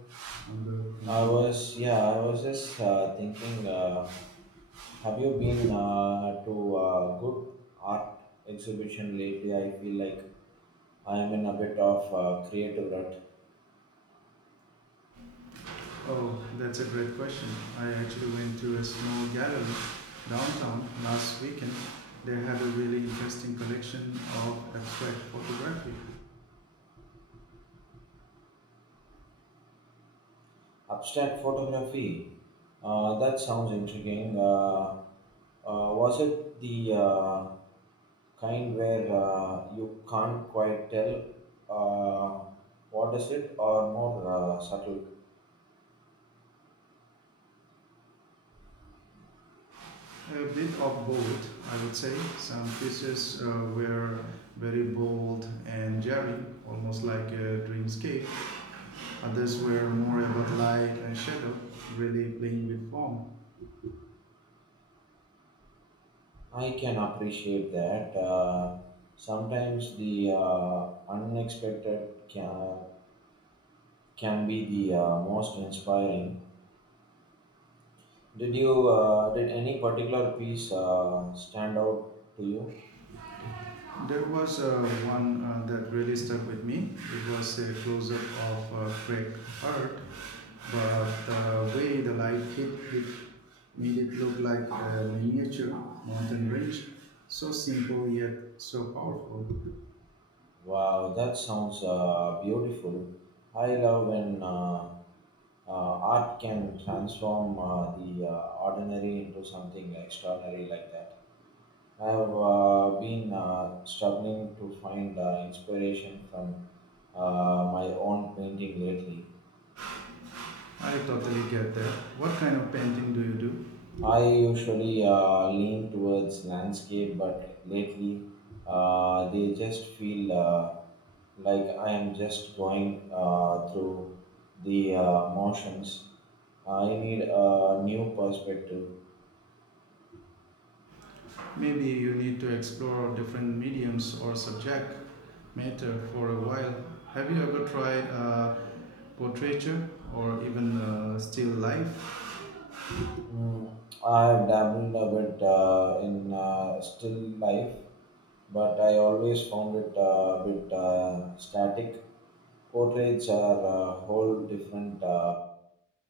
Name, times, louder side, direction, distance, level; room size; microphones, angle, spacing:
voice 1, 0.1-1.5 2.6-2.8 3.4-3.7 4.1-4.3 4.7-5.1 5.4-5.7 15.2-26.2 49.7-63.2 63.6-63.9 82.7-93.4 93.7-99.7 119.8-124.1 140.9-153.3, right 2 dB, 80° right, 0.5 m, -32 dB
voice 2, 1.1-4.1 5.0-7.4 7.8-8.0 8.5-10.1 11.1-13.0 30.9-32.2 32.8-34.9 35.6-37.4 38.4-41.2 41.7-42.4 42.9-45.0 66.5-68.7 69.3-72.1 72.3-72.8 74.2-76.3 78.4-82.0 82.4-82.7 100.7-103.0 103.5-104.9 105.7-111.0 112.0-116.5 117.1-119.2 124.0-127.4 127.7-128.2 128.7-130.7 131.4-134.1 134.6-136.0 136.7-138.8 153.3-153.7 154.0-157.7 158.5-161.2 161.5-161.8 162.7-165.3, right 2 dB, 20° right, 0.5 m, -28 dB
4.2 x 2.8 x 3.1 m
head